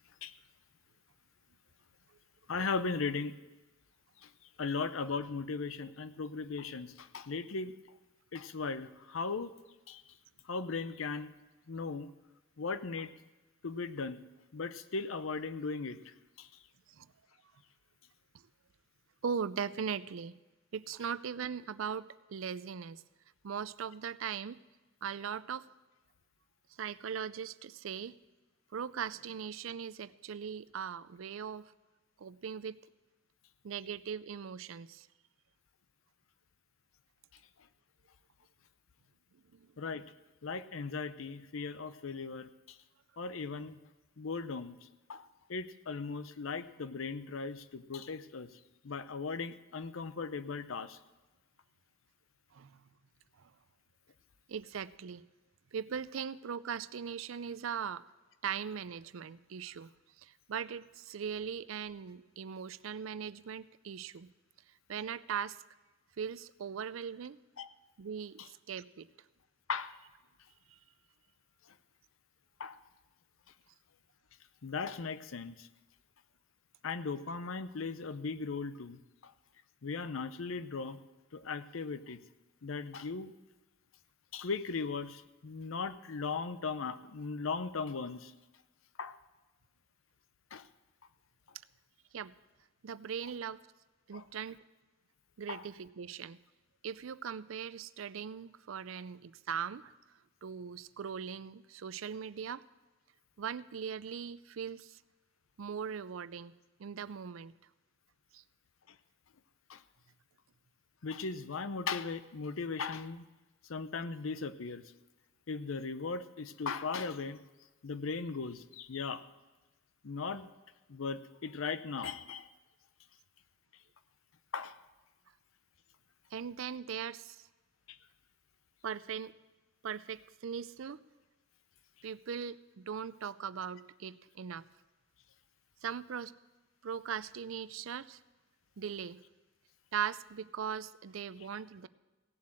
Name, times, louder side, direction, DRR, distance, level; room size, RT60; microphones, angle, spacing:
voice 1, 2.5-3.3 4.2-4.3 4.6-7.7 8.3-9.5 9.9-10.0 10.5-11.3 11.7-12.1 12.6-13.1 13.6-14.2 14.5-16.6 39.8-40.1 40.4-42.8 43.2-43.8 44.2-51.0 67.6-67.7 68.4-68.5 69.7-70.0 72.6-72.8 74.6-75.7 76.8-79.3 79.8-81.0 81.3-82.2 82.6-83.3 84.3-88.3 89.0-89.2 90.5-90.7 94.1-94.2 95.5-95.6 108.9-109.0 109.7-109.8 111.0-113.2 113.7-114.8 115.5-117.4 117.8-119.2 120.0-120.5 120.9-122.5 124.5-124.8 127.9-128.0, left 4 dB, 85° left, 13 dB, 0.7 m, -38 dB
voice 2, 19.2-20.4 20.7-23.0 23.4-24.6 25.0-25.7 26.8-28.1 28.7-31.7 32.2-32.8 33.6-35.1 39.5-39.7 52.5-52.8 53.4-53.5 54.5-55.2 55.7-58.0 58.4-59.9 60.2-64.3 64.9-65.6 66.2-67.4 68.0-69.1 70.7-70.8 92.1-92.3 92.8-93.6 94.1-94.6 95.4-96.4 96.8-99.9 100.4-102.6 103.4-105.0 105.6-106.5 106.8-107.5 108.3-108.4 126.3-127.4 128.8-129.3 129.8-131.0 132.0-134.6 135.8-136.3 136.8-138.2 138.8-139.2 139.9-141.9, right 7 dB, 80° right, 17 dB, 0.5 m, -39 dB
16.5 x 7.6 x 7.4 m, 1.1 s
head